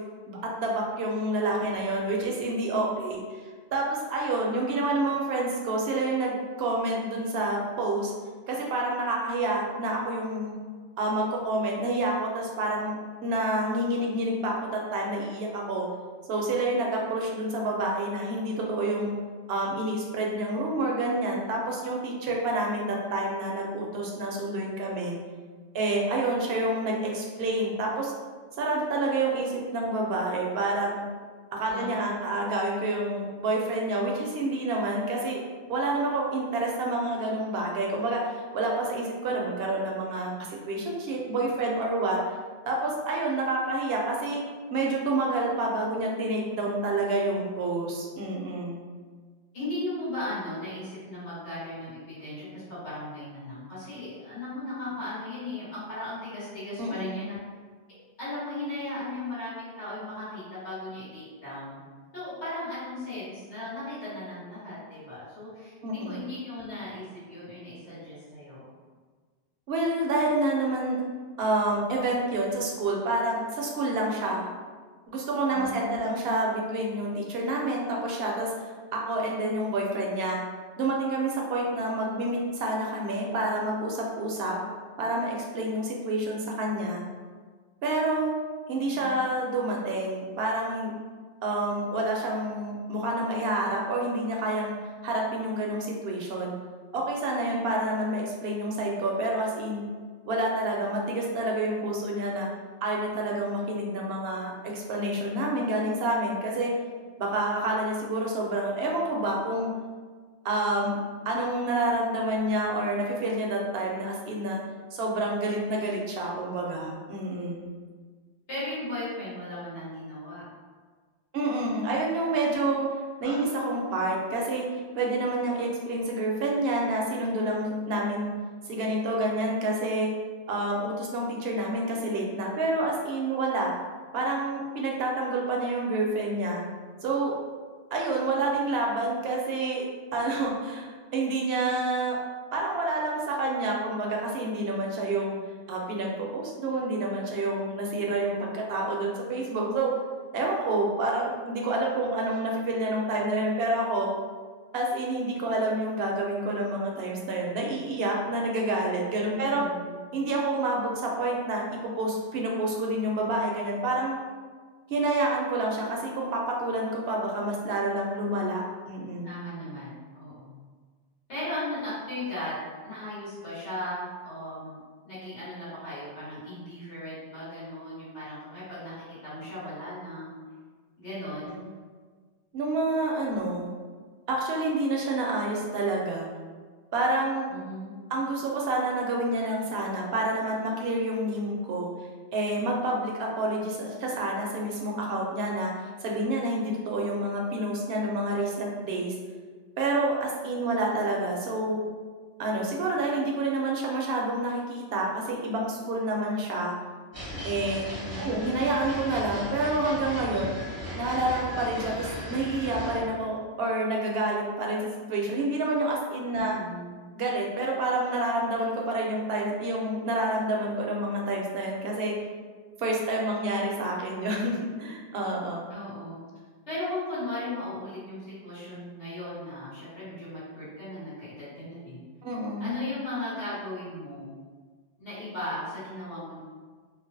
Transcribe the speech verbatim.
at the back yung lalaki na yun, which is hindi okey. Tapos ayun, yung ginawa ng mga friends ko, sila yung nag-comment dun sa post kasi parang nakakahiya na ako yung, ah, magko-comment, nahiya ako ta's parang nanginginig-nginig pa ako that time, naiiyak ako. So sila yung nag-approach dun sa babae na hindi totoo yung, um, ini-spread niyang rumor, ganyan. Tapos yung teacher pa namin that time na nag-utos na sunduin kami, eh, ayun siya yung nag-explain. Tapos sarado talaga yung isip ng babae, parang akala niya aagawin ko yung boyfriend niya, which is hindi naman kasi wala naman akong interes sa mga gano'ng bagay. Kumbaga wala pa sa isip ko na magkaroon ng mga ka-situationship, boyfriend or what. Tapos ayun, nakakahiya kasi medyo tumagal pa bago niya tinake down talaga yung post, mm. Hindi niyo po ba ano, naisip na mag-gather ng ebidensya ta's pa-barangay na lang? Kasi naku, nakakaano 'yan, eh, ang parang ang tigas-tigas pa rin niya na, Mm. eh, alam mo hinayaan niyang maraming tao yung makakita bago niya i-take down. So, parang anong sense na nakita na ng lahat, 'di ba? So, hindi mo Mm. hindi niyo naisip yun or nai-suggest sa'yo? Well, dahil nga naman, um, event yun sa school, parang sa school lang siya. Gusto ko na Mm. ma-settle lang siya between yung teacher namin, tapos siya, tas ako and then yung boyfriend niya. Dumating kami sa point na magme-meet sana kami para mag-usap-usap, para ma-explain yung situation sa kanya. Pero hindi siya dumating, parang, um, wala siyang mukha na maihaharap or hindi niya kayang harapin yung gano'ng situation. Okey sana yun para naman ma-explain yung side ko, pero as in wala talaga, matigas talaga yung puso niya na ayaw niya talagang makinig ng mga explanation namin galing sa'min kasi baka akala niya siguro sobrang ewan ko ba kung, um, anong nararamdaman niya or nafi-feel niya that time na as in na sobrang galit na galit siya kumbaga, mm. Pero yung boyfriend wala naman ginawa? Mm, ayun yung medyo naiinis akong part kasi puwede naman niyang i-explain sa girlfriend niya na sinundo lang namin si ganito, ganyan kasi, ah, utos ng teacher namin kasi late na. Pero as in wala, parang pinagtatanggol pa niya yung girlfriend niya. So ayun, wala ding laban kasi ano, hindi niya parang wala lang sa kanya kumbaga kasi hindi naman siya yung, ah, pinagpo-post dun, hindi naman siya yung nasira yung pagkatao dun sa Facebook. So ewan ko, parang hindi ko alam kung anong nafi-feel niya nung time na yun, pero ako, as in hindi ko alam yung gagawin ko ng mga times na yun, naiiyak, na nagagalit, gano'n. Pero hindi ako umabot sa point na ipo-post pino-post ko din yung babae, ganyan. Parang hinayaan ko lang siya kasi kung papatulan ko pa baka mas lalo lang lumala, mm. Tama naman, oo. Pero ano after that, naayos ba siya? Um, naging ano na ba kayo, parang indifferent ba gano'n? Yung parang kunwari 'pag nakikita mo siya wala na, gano'n? Nung mga ano, actually hindi na siya naayos talaga. Parang Mhm. ang gusto ko sana na gawin niya lang sana para naman ma-clear yung name ko, eh, mag-public apology sa siya sana sa mismong account niya na sabihin niya na hindi totoo yung mga pinost niya nung mga recent days. Pero as in wala talaga. So ano, siguro dahil hindi ko rin naman siya masyadong nakikita kasi ibang school naman siya, eh, ayun hinayaan ko na lang. Pero hanggang ngayon, naalala ko pa rin siya ta's nahihiya pa rin ako or nagagalit pa rin sa situation. Hindi naman yung as in na Mhm. galit, pero parang nararamdaman ko pa rin yung time yung nararamdaman ko nung mga times na yun kasi first time mangyari sa'kin yun, oo. Oo. Pero kung kunwari mauulit yung sitwasyon ngayon na siyempre medyo matured ka na, nagka-edad ka na din, ano Mm. yung mga gagawin mo na iba sa ginawa mo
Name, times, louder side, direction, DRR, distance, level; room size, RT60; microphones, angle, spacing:
voice 1, 0.3-3.2 3.7-8.1 8.5-10.6 11.0-13.0 13.2-15.9 16.3-19.1 19.5-25.2 25.7-28.1 28.6-31.0 31.5-35.4 35.7-42.2 42.7-44.4 44.7-48.8 56.8-57.2 65.8-66.2 69.7-71.0 71.4-74.5 75.1-80.4 80.8-84.6 85.0-87.0 87.8-88.3 88.7-90.9 91.4-94.8 95.0-96.5 96.9-99.8 100.3-102.5 102.8-106.7 107.2-109.7 110.4-111.0 111.2-114.6 114.9-117.7 121.3-122.9 123.2-124.7 124.9-128.3 128.7-130.1 130.5-133.7 134.1-136.6 137.0-137.4 137.9-139.9 140.1-142.2 142.5-145.4 145.7-149.9 150.3-154.1 154.7-159.6 160.1-164.2 164.9-169.4 181.5-181.6 182.5-183.7 184.3-186.3 186.9-187.5 188.1-191.9 192.3-195.7 196.0-199.1 199.8-201.8 202.4-206.7 207.4-207.9 208.2-210.6 210.9-216.6 217.1-222.2 222.8-225.7 232.2-232.7, right 2 dB, 65° right, -1 dB, 0.8 m, -28 dB
voice 2, 31.7-32.4 49.5-57.4 58.2-61.8 62.1-68.7 75.5-76.3 89.0-89.2 118.5-120.4 123.2-123.5 159.3-159.9 169.2-170.6 171.3-172.5 172.8-174.8 175.0-180.4 181.0-181.6 187.5-187.9 208.0-208.4 216.3-216.9 225.7-226.2 226.7-232.0 232.6-234.3 235.0-236.4, left 1 dB, 75° left, -12 dB, 1.6 m, -37 dB
sound 1, 207.1-213.0, equal, 15° right, 0.6 m, -37 dB
3.1 x 2.1 x 2.6 m, 1.5 s
omnidirectional pair, 1.2 m